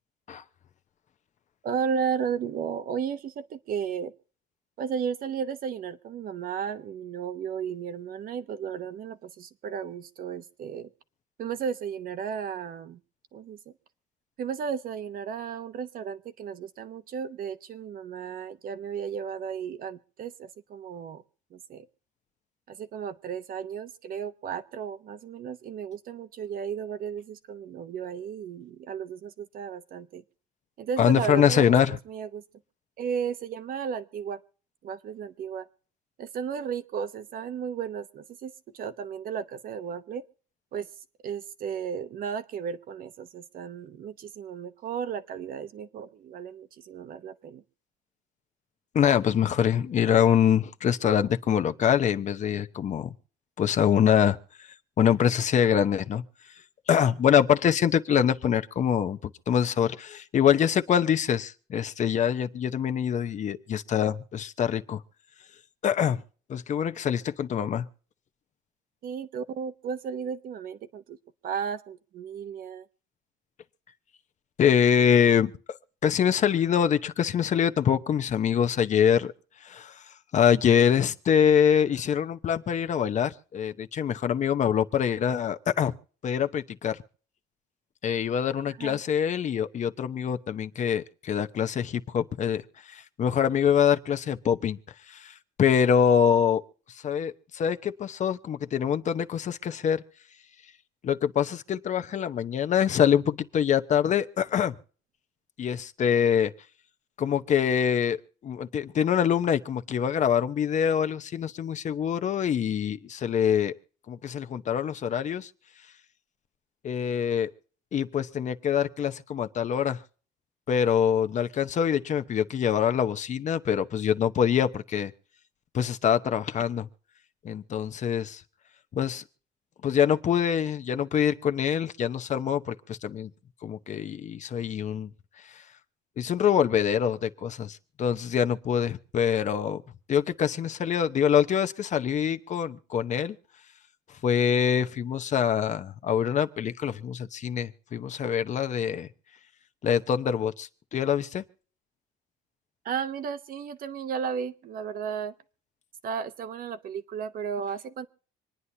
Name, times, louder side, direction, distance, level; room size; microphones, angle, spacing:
voice 1, 1.6-4.1 4.8-10.9 11.4-13.0 13.3-13.6 14.4-21.2 21.5-21.9 22.7-30.2 30.8-32.4 33.0-34.4 34.8-35.7 36.2-40.3 40.7-40.9 41.2-47.6 69.0-71.2 71.4-72.9 88.7-89.0 152.8-155.3 156.0-158.1, right 7 dB, 60° right, 0.9 m, -34 dB
voice 2, 31.0-32.0 48.9-53.1 53.6-54.4 55.0-56.2 56.9-65.0 65.8-66.2 66.5-67.9 74.6-75.8 76.0-79.3 79.6-80.0 80.3-85.9 86.2-87.0 88.0-92.6 92.9-94.8 95.1-96.6 97.0-100.0 101.0-104.7 105.6-106.5 107.2-108.2 108.4-113.7 114.1-115.5 116.8-117.5 117.9-120.0 120.7-125.1 125.7-126.9 127.4-128.4 128.9-129.2 129.8-133.3 133.6-135.1 136.2-139.8 140.1-143.4 144.2-149.1 149.8-151.4, left 8 dB, 45° left, 0.8 m, -24 dB
26.0 x 9.7 x 2.8 m
cardioid pair, 110°, 17 cm